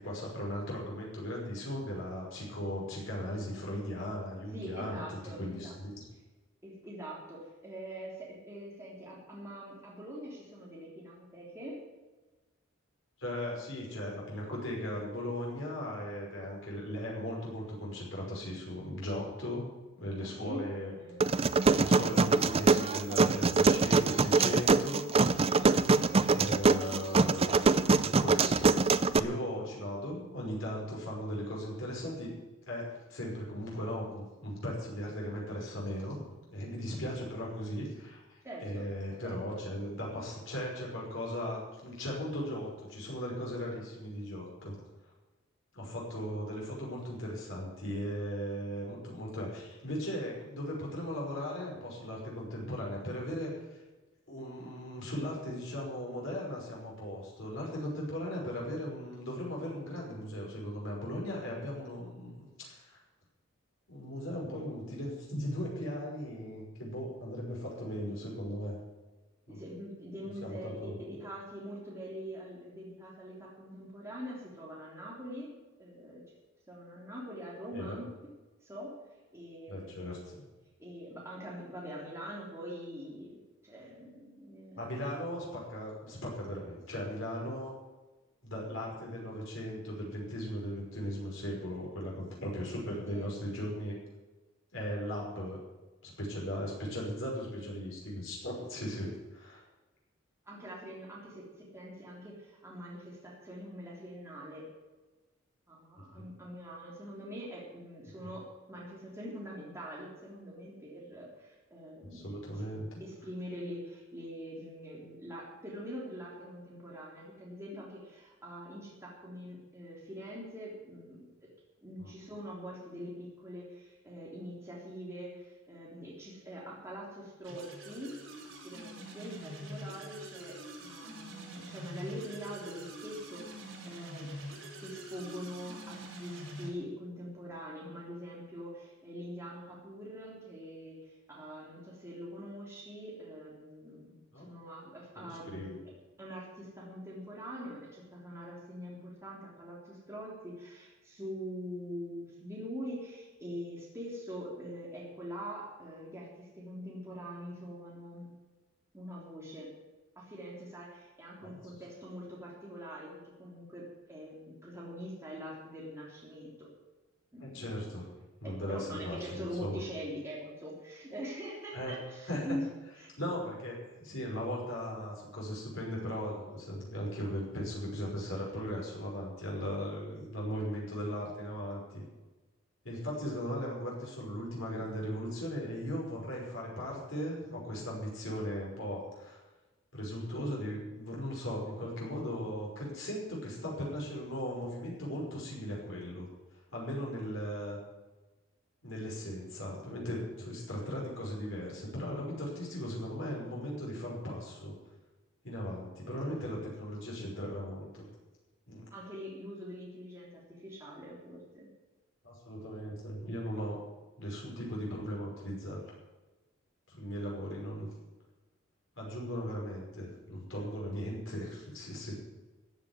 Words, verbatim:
Passa per un altro argomento grandissimo che è la psico- psicanalisi freudiana, Sì, jungiana e tutti esatto, quegli esa- studi. es- esatto. Eh, se- eh, senti, a, a- ma a Bologna ci sono delle pinacoteche? Cioè, sì, c'è la Pinacoteca di Bologna ed è anche lei è molto molto concentrata sì, su Giotto, eh, le Ok. scuole, le scuole bolognesi del, del Trecento, Seicento. Ehm, dunque sì, io ci vado, ogni tanto fanno delle cose interessanti, è sempre comunque no, un, un pezzo di arte che mi interessa meno, e mi dispiace però così, Certo, eh, però certo. c'è da pass- c'è c'è qualcosa, c'è molto Giotto, ci sono delle cose rarissime di Giotto. Ho fatto delle foto molto interessanti e molto, molto... Invece, dove potremmo lavorare un po' sull'arte contemporanea, per avere un- sull'arte, diciamo, moderna siamo a posto. L'arte contemporanea per avere un... dovremmo avere un grande museo, secondo me, a Bologna e abbiamo uno- un, un museo un po' inutile di due piani che, boh, andrebbe fatto meglio, secondo me. Se- Non, Dei non siamo musei tanto... dedicati, molto belli, al- dedicati all'età contemporanea si trovano a Napoli, eh, ci si trovano a Napoli, a Roma Eh, anche, so, eh, e, certo. e anche a, Mi- vabbè, a Milano poi, cioè, A mm, Milano spacca, spacca veramente. Cioè, a Milano da- l'arte del Novecento, del ventesimo e del ventunesimo secolo, quella cont- proprio super dei nostri certo. giorni, è lab speciali- specializzato e specialistico. Sì, sì. Anche, la Triennale, anche se, se pensi anche a manifestazioni come la Triennale a, Mhm. a- a Milano, secondo me è- mh, Mhm. sono manifestazioni fondamentali, secondo me, per ehm, es- Assolutamente. esprimere le, le, mh, la- perlomeno per l'arte contemporanea, perché ad esempio anche ah, in città come eh, Firenze mh, mh, Mm. ci sono a volte delle piccole eh, iniziative, ehm, e ci- eh, a Palazzo Strozzi a Firenze in particolare c'è una, c'è una galleria dove spesso eh, espongono artisti contemporanei, come ad esempio eh, l'Indiano Kapoor, che ah, non so se lo conosci, ehm, No? sono a- Me lo a- scrivo. è un artista contemporaneo e c'è stata una rassegna importante a Palazzo Strozzi su, su di lui e spesso eh, ecco là eh, gli artisti contemporanei trovano una voce. A Firenze, sai, è anche un Mazza. contesto molto particolare perché comunque è- il protagonista è l'arte del Rinascimento. Eh, Mm. certo, non Eh, deve però essere non è che c'è facile, solo insomma. Botticelli, ecco, insomma. Eh. No, perché sì, una volta sono cose stupende, però se- anche io penso che bisogna pensare al progresso, no? Avanti, al, al movimento dell'arte in avanti. E infatti, secondo me, le avanguardie sono l'ultima grande rivoluzione e io vorrei fare parte, ho questa ambizione un po' presuntuosa di, vor- non lo so, in qualche modo cre- sento che sta per nascere un nuovo movimento molto simile a quello, almeno nel nell'essenza. Ovviamente so- si tratterà di cose diverse, però l'ambito artistico secondo me è il momento di fare un passo in avanti. Probabilmente la tecnologia c'entrerà molto. Mm. Anche lì l'uso dell'intelligenza artificiale, forse. Assolutamente. Io non ho nessun tipo di problema a utilizzarlo sui miei lavori, non aggiungono veramente, non tolgono niente. Sì, sì.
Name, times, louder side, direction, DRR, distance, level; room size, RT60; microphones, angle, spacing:
voice 1, 0.0-6.0 13.2-19.7 20.0-20.9 21.8-25.0 26.3-27.6 28.0-28.8 29.1-32.3 32.7-36.2 36.5-44.8 45.7-53.8 54.3-63.0 63.9-68.8 69.5-69.6 70.4-70.9 77.7-78.0 79.7-80.4 84.8-87.7 88.4-94.0 94.7-95.6 96.0-99.6 106.1-106.2 108.2-108.3 112.1-113.0 122.0-122.1 144.3-144.5 145.2-145.8 161.4-161.6 167.4-168.1 168.4-169.8 171.7-171.9 172.3-172.6 173.2-182.0 182.8-189.4 189.9-196.3 196.7-197.8 198.8-204.7 205.4-208.0 208.7-208.9 212.2-213.8 214.2-216.0 216.9-217.9 219.0-222.1, equal, 70° left, -3 dB, 5.6 m, -38 dB
voice 2, 4.5-5.7 6.6-11.8 20.2-21.2 38.4-38.8 39.2-39.4 69.5-75.5 75.8-76.2 76.7-78.3 78.6-78.9 79.3-80.3 80.8-83.4 83.6-85.1 93.1-93.3 100.5-101.4 101.7-104.7 105.7-112.3 113.0-121.3 121.8-128.2 128.4-134.3 134.8-145.7 146.2-158.3 158.9-159.7 160.2-166.7 167.3-167.7 168.4-172.6 173.0-173.1 208.9-211.7, equal, 15° right, -5 dB, 3.4 m, -44 dB
sound 1, 21.2-29.2, right 4 dB, 30° right, 0.5 m, -24 dB
sound 2, 127.4-136.7, equal, 80° right, 4.5 m, -45 dB
15.0 x 7.6 x 9.6 m, 1.2 s
head